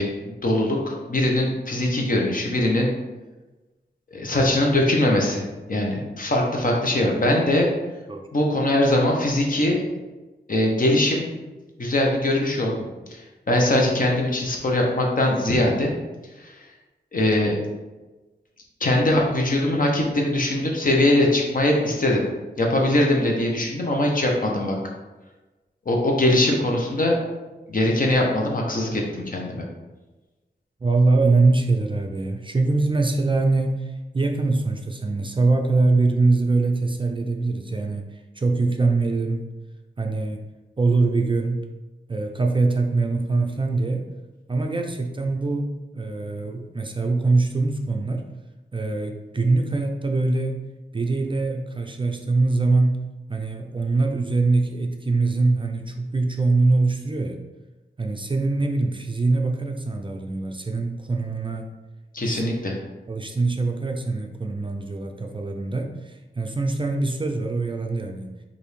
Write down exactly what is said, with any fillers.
doluluk, birinin fiziki görünüşü, birinin e, saçının dökülmemesi. Yani farklı farklı şey var. Ben de Doğru. bu konu her zaman fiziki e, gelişim, güzel bir görünüş oldu. Ben sadece kendim için spor yapmaktan ziyade e, kendi ha- vücudumun hak ettiğini düşündüğüm seviyeye de çıkmayı istedim. Yapabilirdim de diye düşündüm ama hiç yapmadım bak. O, o gelişim konusunda gerekeni yapmadım, haksızlık ettim kendime. Vallahi önemli şeyler abi ya. Çünkü biz mesela hani yakınız sonuçta seninle. Sabaha kadar birbirimizi böyle teselli edebiliriz. Yani çok yüklenmeyelim. Hani olur bir gün e, kafaya takmayalım falan filan diye. Ama gerçekten bu e, mesela bu konuştuğumuz konular e, günlük hayatta böyle biriyle karşılaştığımız zaman hani onlar üzerindeki etkimizin hani çok büyük çoğunluğunu oluşturuyor ya. Hani senin ne bileyim fiziğine bakarak sana davranıyorlar. Senin konumuna, is- Kesinlikle. alıştığın işe bakarak seni konumlandırıyorlar kafalarında. Yani sonuçta hani bir söz var, o yalan yani.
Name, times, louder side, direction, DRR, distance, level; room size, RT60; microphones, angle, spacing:
voice 1, 0.0-2.9 4.1-7.7 8.3-9.8 10.5-11.2 11.8-12.8 13.1-15.9 16.4-16.6 17.1-17.6 18.8-22.2 22.6-24.8 25.9-27.1 27.7-29.6 62.1-62.7, left 1 dB, 50° left, 0 dB, 0.9 m, -21 dB
voice 2, 30.8-39.5 40.0-40.4 40.8-41.6 42.1-44.1 44.5-48.2 48.7-50.6 50.9-53.0 53.3-57.4 58.0-61.7 62.2-62.4 63.1-68.3, right 3 dB, 30° right, 3 dB, 0.4 m, -23 dB
5.0 x 2.6 x 3.2 m, 1.2 s
wide cardioid pair, 85°, 18 cm